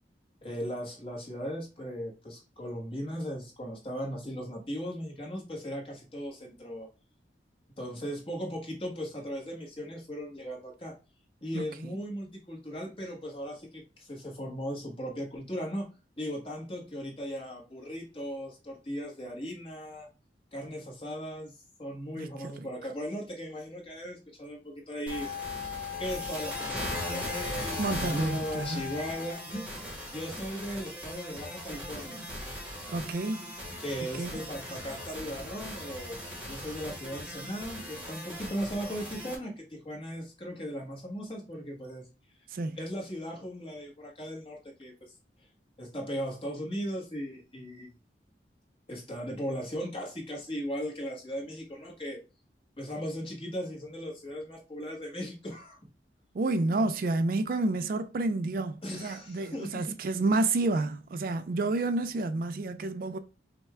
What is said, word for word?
Eh, las, las ciudades eh, pues, colombinas, es cuando estaban así los nativos mexicanos, pues era casi todo centro. Entonces, poco a poquito, pues a través de misiones fueron llegando acá. Y Ok. es muy multicultural, pero pues ahora sí que se, se formó de su propia cultura, ¿no? Digo, tanto que ahorita ya burritos, tortillas de harina, carnes asadas, son muy Ay, qué famosos por acá. rico. Por el norte, que me imagino que hayan escuchado un poquito ahí, que es todas las presentaciones, Monterrey. Chihuahua. Yo soy del estado de Baja California, Ok, que ok. es de Zacatecas arriba, ¿no? Eh, yo soy de la ciudad de Ensenada, que está un poquito más abajo de Tijuana, que Tijuana es creo que de las más famosas porque pues es, Sí. es la ciudad jungla de por acá del norte que pues está pegado a Estados Unidos y, y está de población casi casi igual que la Ciudad de México, ¿no? Que pues ambas son chiquitas y son de las ciudades más pobladas de México. Uy, no, Ciudad de México a mí me sorprendió. O sea, de, o sea, es que es masiva. O sea, yo vivo en una ciudad masiva que es Bogotá.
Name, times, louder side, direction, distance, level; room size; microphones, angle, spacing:
voice 1, 0.4-6.9 7.8-10.9 11.4-15.9 16.2-20.1 20.5-25.3 26.0-29.7 30.1-32.2 33.8-36.2 36.4-42.0 42.7-44.9 45.8-47.9 48.9-52.2 52.8-55.8 58.8-60.0, equal, 30° left, 1.2 m, -37 dB
voice 2, 11.5-12.0 22.2-22.7 27.8-28.8 32.9-33.5 34.2-34.4 42.5-42.8 56.3-63.2, right 2 dB, 50° right, 0.3 m, -30 dB
Wind instrument woodwind instrument, 25.1-29.5, left 11 dB, 70° left, 0.6 m, -39 dB
sound 1, 25.1-39.4, equal, 5° right, 1.1 m, -39 dB
5.4 x 2.2 x 3.3 m
head